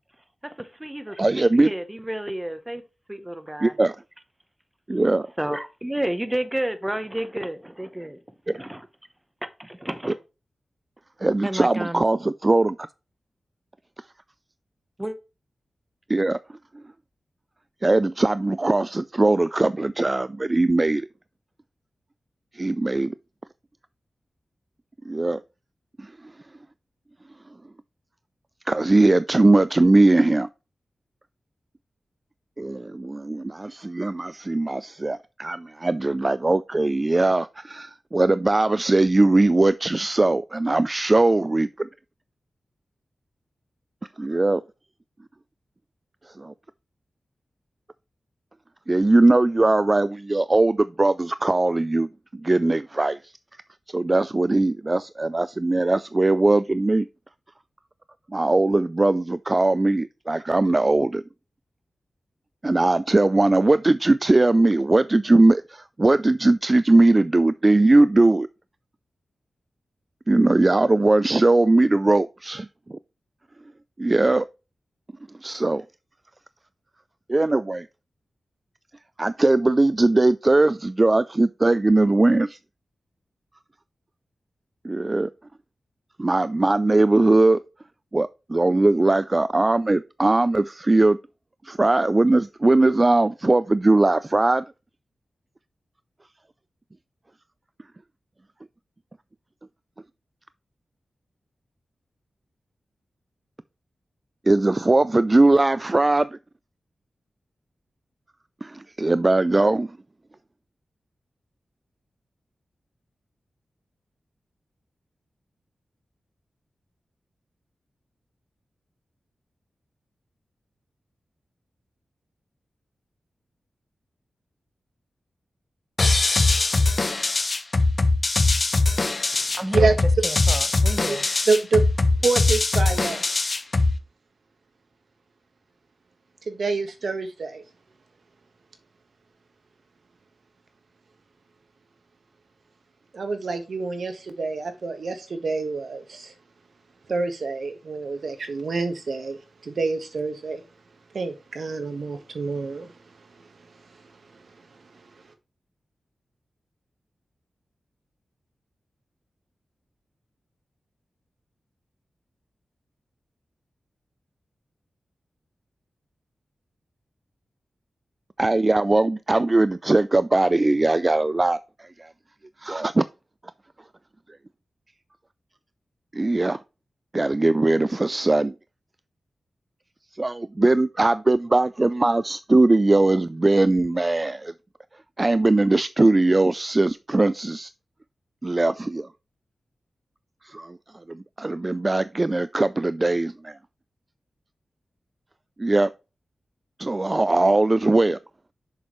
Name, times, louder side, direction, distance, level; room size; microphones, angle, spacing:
voice 1, 0.4-2.8 3.1-3.8 5.4-8.2 8.5-8.9 9.4-10.1 11.4-12.0 15.0-15.2 129.5-131.3, right 1 dB, 15° right, 0.8 m, -31 dB
voice 2, 1.2-1.7 3.6-3.9 4.9-5.3 11.2-12.8 16.1-16.4 17.8-21.1 22.5-23.1 25.1-25.4 26.0-26.1 28.7-30.5 32.6-41.9 44.2-44.6 46.4-46.5 48.9-52.1 52.4-53.2 53.9-57.1 58.3-61.2 62.6-68.5 70.3-73.0 74.0-74.5 75.4-75.8 77.3-77.9 79.2-82.6 84.8-85.3 86.2-87.6 88.1-91.2 91.6-94.6 104.5-106.3 108.6-109.9 168.4-172.1 172.6-173.0 176.1-176.6 177.1-178.5 180.2-184.5 185.2-187.7 188.4-189.1 190.5-190.8 191.1-193.5 195.6-195.9 196.8-198.2, right 2 dB, 30° right, 0.3 m, -20 dB
sound 1, 126.0-134.0, left 3 dB, 40° left, 1.0 m, -21 dB
voice 3, 131.5-131.8 132.2-133.2 136.5-137.6 143.1-146.3 147.1-150.6 151.1-152.9, right 4 dB, 70° right, 1.3 m, -26 dB
7.1 x 6.4 x 3.1 m
wide cardioid pair, 85°, 0 cm